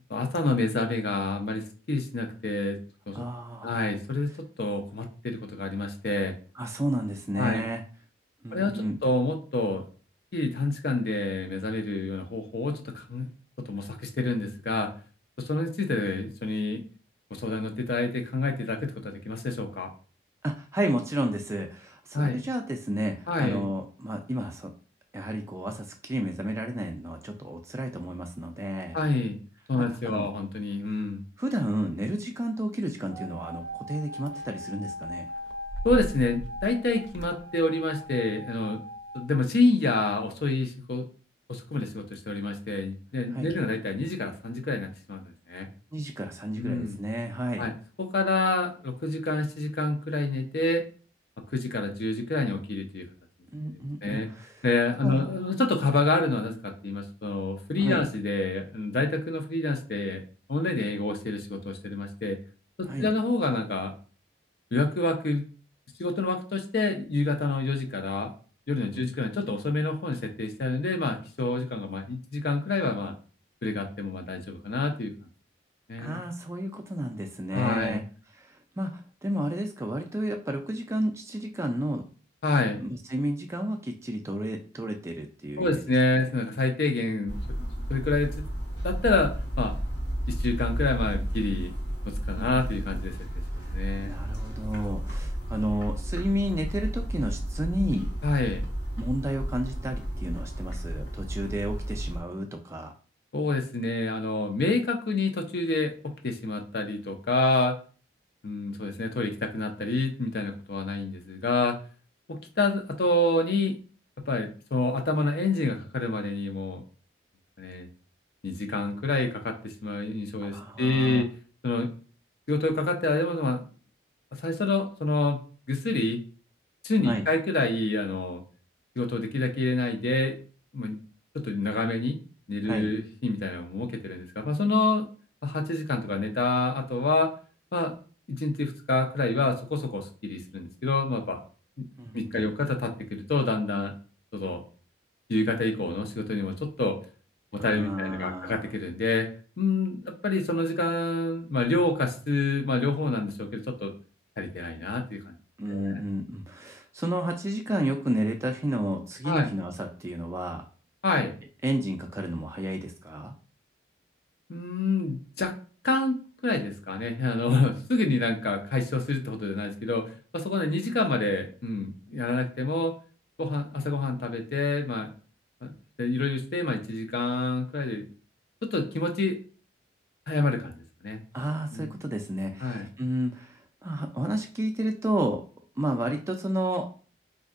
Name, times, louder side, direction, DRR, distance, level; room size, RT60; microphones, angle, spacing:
voice 1, 0.1-2.8 3.1-3.3 3.6-4.3 4.6-6.3 7.4-7.6 8.5-9.8 10.3-13.3 13.7-14.9 15.4-16.8 17.3-19.9 22.1-22.4 23.3-23.7 28.9-29.4 29.7-31.2 35.8-38.8 39.1-41.1 41.5-45.7 46.6-47.0 47.6-47.7 48.0-50.8 51.5-53.0 53.7-54.3 54.6-60.2 60.5-62.4 62.8-63.9 64.7-65.5 66.0-68.3 68.7-73.1 73.6-75.1 75.9-76.2 77.5-78.0 82.4-82.8 85.6-88.4 88.8-89.7 90.3-91.7 92.3-93.1 93.7-94.2 98.2-98.6 103.3-107.8 108.4-111.8 112.3-113.7 114.3-116.8 117.6-117.9 118.4-121.3 121.6-121.9 122.5-123.7 124.3-125.4 125.7-126.2 126.8-128.4 129.0-130.4 130.7-131.0 131.3-132.2 132.5-135.1 135.4-137.3 137.7-137.9 138.3-141.4 141.8-141.9 142.1-143.9 144.3-144.6 145.3-147.0 147.5-149.3 149.6-153.9 154.4-155.3 155.7-156.0 159.2-159.5 161.0-161.3 164.5-165.5 165.8-166.2 166.4-170.0 170.3-172.9 173.4-175.1 175.6-175.7 176.0-178.1 178.6-179.4 180.3-180.8 181.0-181.2 181.7-181.9 182.6-182.9, left 2 dB, 55° left, 4 dB, 0.5 m, -28 dB
voice 2, 3.1-3.7 6.6-7.8 8.4-9.0 20.4-24.7 25.1-29.0 29.8-30.3 31.4-35.3 43.3-43.5 45.9-47.7 53.5-54.5 55.0-55.3 57.8-58.0 62.9-63.1 68.9-69.1 76.0-78.0 78.4-82.0 82.8-86.2 92.4-93.0 93.6-93.7 94.0-98.1 99.0-102.9 120.4-121.2 127.0-127.2 132.6-132.9 142.0-142.5 147.6-148.6 155.6-160.6 161.6-163.3 181.3-185.4 185.8-186.9, right 1 dB, 15° right, 4 dB, 0.3 m, -31 dB
sound 1, 33.1-39.2, equal, 80° right, 0.4 m, -38 dB
Omni Ambiental Sidewalk, 87.3-102.2, equal, 85° left, 1.2 m, -32 dB
4.2 x 2.6 x 2.4 m, 0.39 s
head